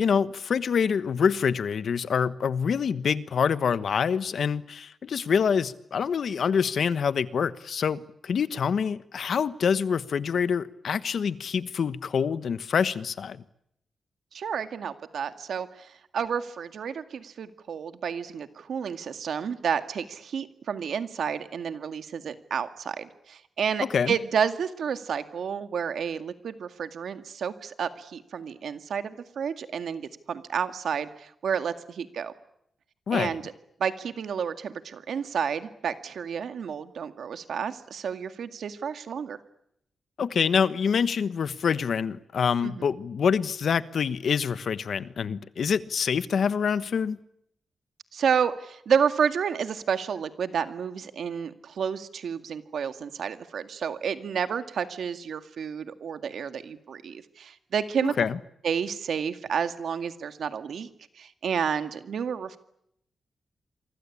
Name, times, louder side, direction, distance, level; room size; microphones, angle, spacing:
voice 1, 0.0-13.4 23.9-24.1 33.1-33.4 40.2-47.2 58.0-58.4, left 6 dB, 70° left, 1.2 m, -26 dB
voice 2, 14.3-32.3 33.1-33.5 33.8-39.4 42.6-42.9 48.1-58.2 58.6-60.9 61.2-62.6, right 7 dB, 80° right, 2.1 m, -30 dB
27.5 x 24.5 x 8.6 m
wide cardioid pair, 115°, 0 cm